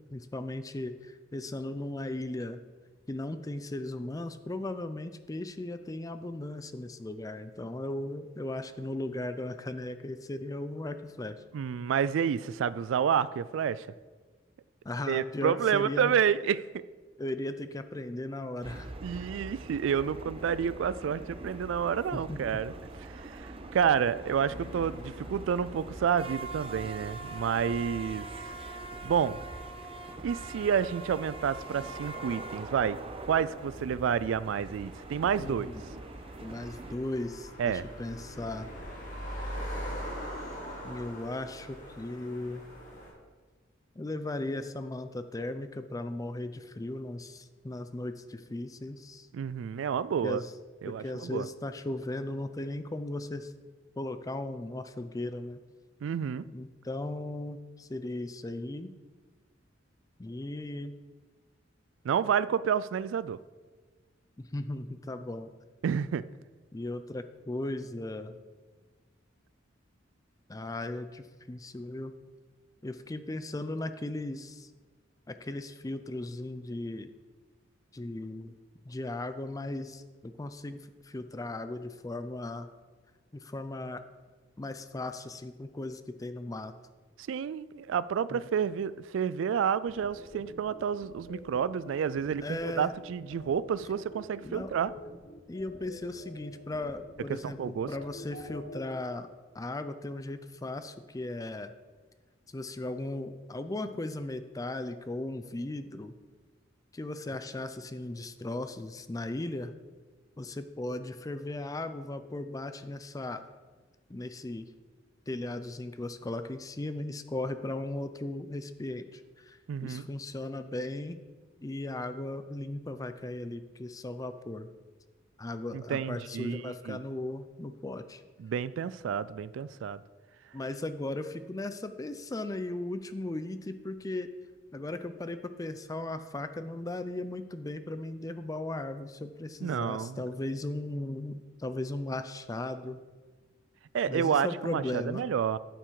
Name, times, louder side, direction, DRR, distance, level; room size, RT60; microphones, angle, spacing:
voice 1, 0.1-2.6 3.1-11.4 14.8-16.1 17.2-18.9 22.1-22.4 35.4-35.8 36.4-38.7 40.8-42.6 44.0-49.3 50.2-50.5 50.9-53.5 54.0-55.6 56.5-58.9 60.2-61.0 64.4-65.5 66.7-68.4 70.5-72.1 72.8-74.7 75.3-77.1 77.9-78.6 78.9-82.7 83.3-84.0 84.6-86.7 88.3-88.4 92.4-92.9 94.4-94.8 95.5-99.3 99.5-101.7 102.5-106.1 106.9-109.7 110.4-113.4 114.1-114.7 115.3-121.2 121.6-124.7 125.4-128.2 130.5-134.3 134.7-143.0 144.1-145.3, left 2 dB, 20° left, 10 dB, 0.4 m, -37 dB
voice 2, 11.5-13.9 15.1-16.6 19.0-22.7 23.0-28.3 29.0-29.4 30.2-33.0 33.3-35.7 37.6-37.8 49.3-50.4 50.8-51.5 56.0-56.5 62.0-63.4 65.8-66.2 87.3-94.9 97.3-97.9 119.7-120.1 125.7-127.0 128.4-130.0 139.6-140.2 143.9-145.6, right 7 dB, 85° right, 17 dB, 0.3 m, -29 dB
sound 1, 18.6-36.9, right 2 dB, 30° right, 0.5 m, -43 dB
sound 2, 24.4-43.1, equal, 45° left, 2.5 m, -44 dB
sound 3, 89.8-98.8, left 1 dB, 65° left, 1.5 m, -46 dB
8.9 x 7.0 x 4.7 m, 1.4 s
head